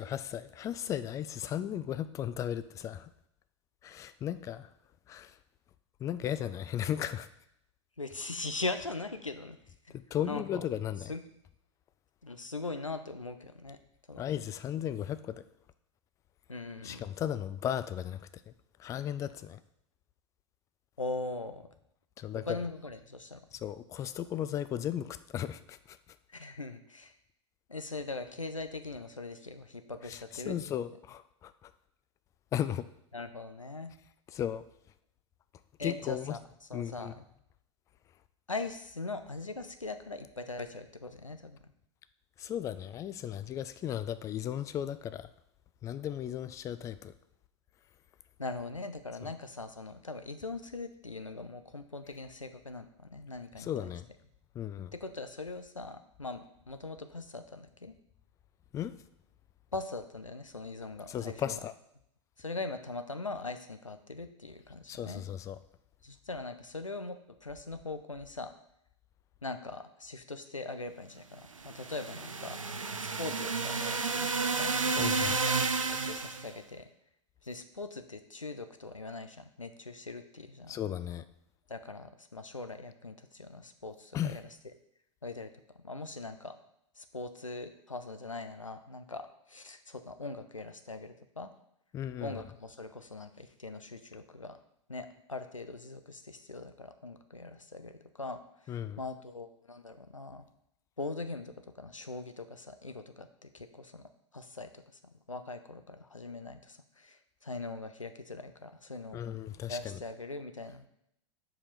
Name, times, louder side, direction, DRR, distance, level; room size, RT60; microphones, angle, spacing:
voice 1, 0.0-3.1 3.8-4.7 5.1-5.4 6.0-7.3 9.9-11.1 14.2-15.4 16.8-18.5 18.8-19.6 22.2-22.7 23.5-26.0 30.0-31.7 32.5-32.9 34.3-34.6 35.8-36.4 36.7-37.1 42.4-45.3 45.8-47.1 49.2-49.3 53.6-54.1 54.5-54.9 58.7-58.9 61.1-61.7 64.9-65.6 75.0-75.3 80.7-81.3 84.1-84.4 91.9-92.4 98.7-99.0 109.1-110.0, left 10 dB, 20° left, 13 dB, 0.3 m, -36 dB
voice 2, 8.0-9.6 9.9-10.0 10.2-10.6 11.1-11.2 12.2-13.8 14.1-14.2 16.5-17.0 21.0-21.7 22.5-23.4 26.3-27.1 27.7-30.5 33.1-34.0 35.8-36.4 36.7-37.1 38.5-41.6 48.4-53.9 54.9-57.9 59.7-61.6 62.4-65.2 66.0-68.5 69.4-72.6 73.0-75.6 75.9-76.9 77.4-80.7 81.7-84.1 85.2-85.5 85.7-86.6 87.0-91.5 92.2-94.6 94.9-100.4 101.0-104.0 104.3-104.8 105.3-109.2 109.7-110.9, left 3 dB, 90° left, 9 dB, 0.6 m, -41 dB
sound 1, 71.6-76.5, right 4 dB, 85° right, 0.6 m, -31 dB
5.0 x 4.9 x 5.7 m, 0.75 s
figure-of-eight pair, 95°, 16 cm